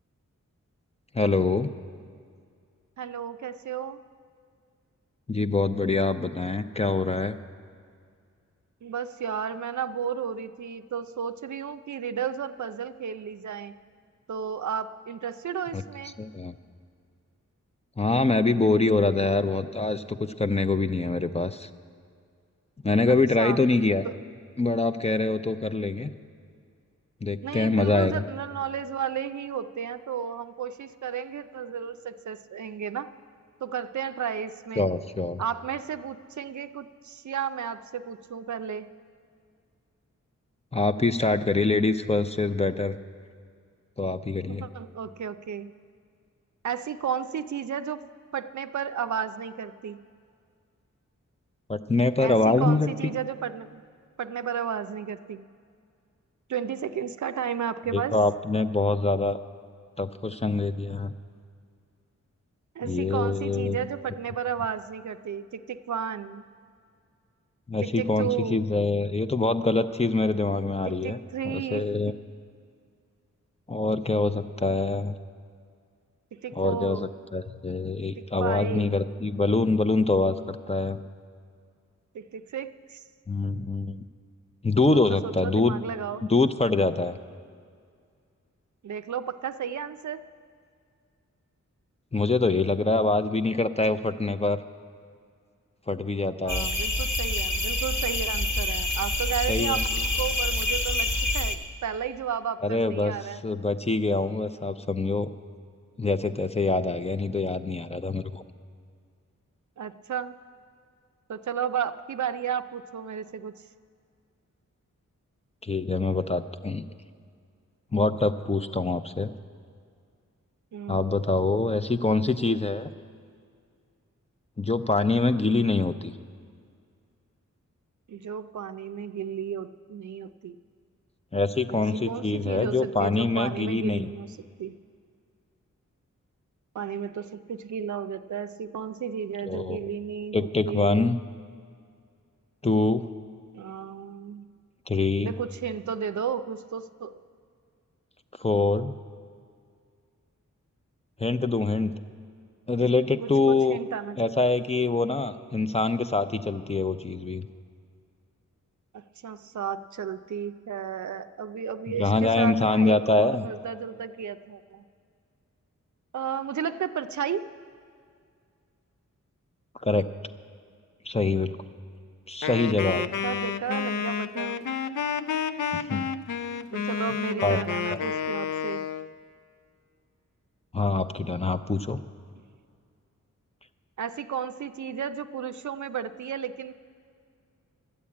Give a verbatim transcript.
Hello. Hello, कैसे हो? जी बहुत बढ़िया, आप बताएं क्या हो रहा है। बस यार, मैं ना बोर हो रही थी तो सोच रही हूँ कि रिडल्स और पजल खेल ली जाएं। तो आप इंटरेस्टेड हो इसमें? अच्छा। हाँ मैं भी बोर ही हो रहा था यार, बहुत आज तो कुछ करने को भी नहीं है मेरे पास। मैंने कभी ट्राई अच्छा। तो नहीं किया तो है, बट आप कह रहे हो तो कर लेंगे। देखते नहीं, हैं, मज़ा बिल्कुल आएगा। जनरल नॉलेज वाले ही होते हैं तो हम कोशिश करेंगे तो जरूर सक्सेस रहेंगे ना। तो करते हैं ट्राई इसमें। Sure sure. आप मेरे से पूछेंगे कुछ या मैं आपसे पूछूं पहले? आप ही स्टार्ट करिए, लेडीज फर्स्ट इज बेटर, तो आप ही करिए। Okay okay. ऐसी कौन सी चीज है जो फटने पर आवाज नहीं करती? फटने पर ऐसी आवाज़ नहीं कौन सी करती। चीज है जो फटने फटने पर आवाज नहीं करती? ट्वेंटी सेकेंड्स का टाइम है आपके ये तो पास। आपने बहुत ज़्यादा टफ क्वेश्चन दे दिया है। ऐसी कौन सी चीज ये है जो फटने पर आवाज नहीं करती? टिक टिक वन। टिक ऐसी टिक टू। कौन सी चीज़ है। ये तो बहुत गलत चीज़ मेरे दिमाग में आ टिक रही है टिक थ्री। वैसे। और क्या हो सकता है। टिक टिक और क्या हो फोर। सकता है। टिक टिक एक आवाज नहीं फाइव। करती, बलून बलून तो आवाज करता है। टिक टिक सिक्स। हम्म, दूध हो सोचो सकता है, सोचो, दूध। दिमाग लगाओ। दूध फट जाता है। देख लो, पक्का सही आंसर? मुझे तो यही लग रहा है, आवाज भी नहीं करता है वो फटने पर, फट भी जाता है। हाँ, बिल्कुल सही है, बिल्कुल सही आंसर है। आप तो कह रहे थे सही है। आपको, पर मुझे तो लगता है पहला ही जवाब आपका अरे सही आ बस रहा है। बच ही गया हूँ, बस आप समझो। जैसे तैसे याद आ गया, नहीं तो याद नहीं आ रहा था मेरे को। अच्छा, तो चलो अब आपकी बारी है, आप पूछो मेरे से कुछ। ठीक है, मैं बताता हूँ। बहुत टफ पूछता हूँ आपसे। आप हम्म। बताओ, ऐसी कौन सी चीज़ है जो पानी में गीली नहीं होती। जो पानी में गिल्ली हो, नहीं होती? ऐसी कौन ऐसी सी कौन सी चीज चीज है हो जो सकती है जो पानी में पानी में गीली गीली नहीं। नहीं हो सकती? पानी में तो सब कुछ गीला हो जाता है, ऐसी कौन सी चीज है जो तो गीली नहीं टिक टिक होती? वन, टू, अम्म, थ्री, अरे कुछ हिंट तो दे दो, कुछ तो, तो। फोर। हिंट दूं हिंट। Related to. कुछ कुछ हिंट आना ऐसा चाहिए। है कि वो ना, इंसान के साथ ही चलती है वो चीज भी। अच्छा, साथ चलती है। अभी अभी जहाँ इसके जहाँ साथ ना इंसान एक जाता और है। मिलता जुलता किया था। अ, मुझे लगता है परछाई। करेक्ट। सही, बिल्कुल सही जवाब। देखा देखा, लग रहा पता। तो चलो अब मेरी टर्न है, मैं परफेक्ट। पूछती हूँ आपसे। हाँ आपकी टर्न, आप पूछो। ऐसी कौन सी चीज है जो पुरुषों में बढ़ती है लेकिन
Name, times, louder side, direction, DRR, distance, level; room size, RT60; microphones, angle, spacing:
voice 1, 1.1-1.7 5.3-7.4 15.7-15.8 16.2-16.6 18.0-21.7 22.8-24.0 24.6-26.1 27.2-28.2 34.8-35.4 40.7-43.0 44.0-44.7 51.7-53.1 57.9-59.4 60.0-61.1 62.8-63.8 67.7-71.2 71.4-72.1 73.7-75.1 76.6-81.0 83.3-84.0 84.6-85.8 86.3-87.2 92.1-94.6 95.9-96.7 99.5-99.8 102.6-103.1 103.4-105.3 106.0-108.4 115.6-116.8 117.9-119.3 120.9-122.9 124.6-126.1 131.3-134.1 139.4-139.9 140.3-141.2 142.6-143.0 144.9-145.3 148.4-149.0 151.2-151.9 152.7-153.8 154.2-157.5 162.0-163.5 169.8-170.1 171.1-171.6 172.3-173.0 175.7-176.1 177.4-177.6 177.9-178.0 180.7-182.0, left 3 dB, 20° left, 10 dB, 0.4 m, -25 dB
voice 2, 3.0-4.0 8.8-13.7 14.3-16.2 23.1-23.6 24.0-24.1 27.4-33.1 33.6-34.9 35.4-38.9 44.5-45.7 46.6-48.0 48.3-50.0 52.2-53.8 54.2-55.4 56.5-58.2 62.8-66.4 67.8-68.6 70.9-72.1 76.3-77.1 78.2-79.0 82.1-83.0 84.9-86.2 88.8-90.2 96.4-101.1 101.3-103.4 109.8-110.4 111.3-113.5 120.7-121.0 128.1-130.6 131.7-134.8 136.7-141.1 143.5-144.5 145.2-147.2 152.8-152.9 153.2-154.4 158.9-164.8 166.1-167.5 172.9-174.7 176.7-178.8 184.0-186.7, right 8 dB, 65° right, 11 dB, 0.5 m, -33 dB
sound 1, 96.5-101.6, left 2 dB, 40° left, 1.2 m, -27 dB
Wind instrument woodwind instrument, 172.4-179.1, left 7 dB, 80° left, 0.5 m, -30 dB
12.5 x 8.5 x 8.5 m, 2.2 s
wide cardioid pair, 85°, 31 cm